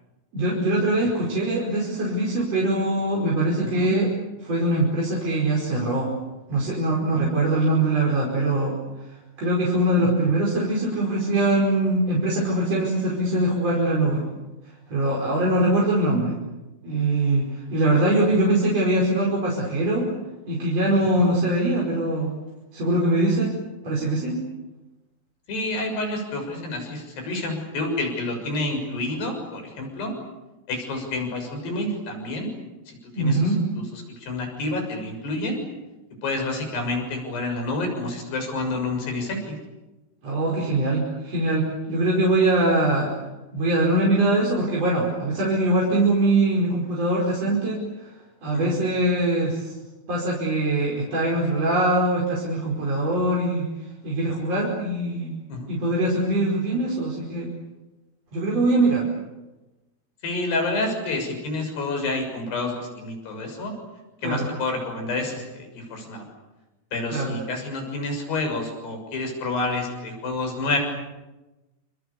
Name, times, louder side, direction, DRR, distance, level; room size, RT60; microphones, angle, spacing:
voice 1, 0.3-4.1 4.4-6.1 6.5-8.8 9.1-14.2 14.9-16.4 16.8-20.1 20.5-22.3 22.7-23.5 23.8-24.4 33.2-33.6 40.2-43.1 43.5-47.8 48.4-49.7 50.1-53.6 54.0-55.4 55.7-57.5 58.3-59.1 64.2-64.5 67.1-67.3, right 1 dB, 40° right, -3 dB, 6.2 m, -22 dB
voice 2, 3.6-3.9 10.0-10.1 25.5-30.1 30.7-32.6 32.9-35.6 36.2-39.6 48.5-48.8 55.5-55.7 60.2-63.7 64.2-66.3 66.9-70.8, left 2 dB, 75° left, 4 dB, 8.8 m, -29 dB
29.5 x 28.0 x 7.1 m, 1.1 s
omnidirectional pair, 4.8 m